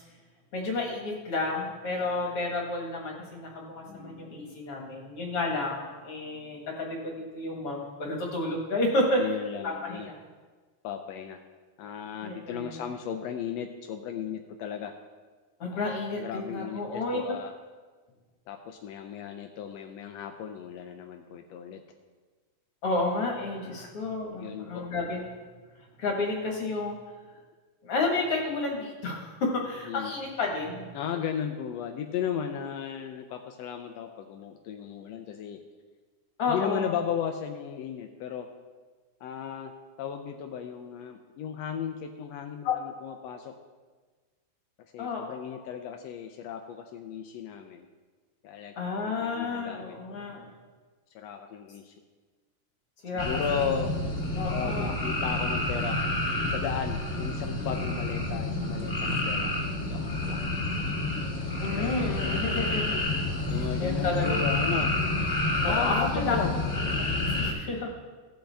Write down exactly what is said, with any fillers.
Medyo mainit lang, pero bearable naman kasi nakabukas naman yung A-C namin. Yun nga lang, eh, katabi ko dito yung mom ko natutulog ngayon, Yun lang, nagpapahinga. ah, papahinga. Ah, dito naman Mm. sa'min sobrang init, sobrang init po talaga. Sobrang Ah, init din grabeng nga po, init uy, dito, ba't ah, tapos maya-maya nito, maya-mayang hapon uulan na naman po ito ulit. Oo nga, eh, Diyos ko, Yun ang po. grabe grabe rin kasi yung alam mo yung kahit umulan dito, ang Hmm. init pa din. Ah, gano'n po ba? Dito naman, ah, nagpapasalamat ako 'pag umu tuwing umuulan kasi hindi naman Oo. nababawasan yung init pero, ah, tawag dito ba, yung, ah, yung hangin kahit yung hangin man lang na pumapasok kasi sobrang Oo. init talaga kasi sira po kasi yung A-C namin, kaya electric fan po yung Ay, ginagamit. oo nga. Sira kasi yung A-C. Sira Siguro, kasi ah, oo. makakita ako ng pera sa daan, yung isang bag na maleta, isang maleta na pera, bibili ako ng malaki. Hmm. Yung mga Yun gano'n talaga. siguro ano, Oo, ako ah, ito po lang.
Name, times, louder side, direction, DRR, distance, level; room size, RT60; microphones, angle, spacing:
voice 1, 0.5-9.2 9.6-10.1 12.2-12.7 15.6-17.2 22.8-25.2 26.0-27.0 27.8-30.9 36.4-37.0 42.6-42.7 45.0-45.2 48.8-50.5 53.0-53.3 53.6-53.7 54.4-55.0 61.6-62.8 63.5-64.3 65.6-66.6 67.0-67.9, left 3 dB, 50° left, -1 dB, 2.1 m, -31 dB
voice 2, 2.0-2.5 3.9-4.6 9.2-10.1 10.8-11.4 11.8-14.9 15.7-17.5 18.5-21.8 23.4-23.9 24.3-24.9 29.9-30.1 30.9-35.6 36.5-38.5 39.2-39.7 40.0-43.5 44.9-47.9 48.4-48.7 49.0-50.4 51.1-51.9 53.1-53.9 54.5-56.0 56.5-60.8 61.6-62.8 63.2-64.9 65.6-66.5, left 8 dB, 90° left, 5 dB, 1.4 m, -36 dB
sound 1, 53.2-67.5, left 2 dB, 30° left, 1.6 m, -29 dB
17.0 x 7.9 x 3.4 m, 1.4 s
omnidirectional pair, 3.7 m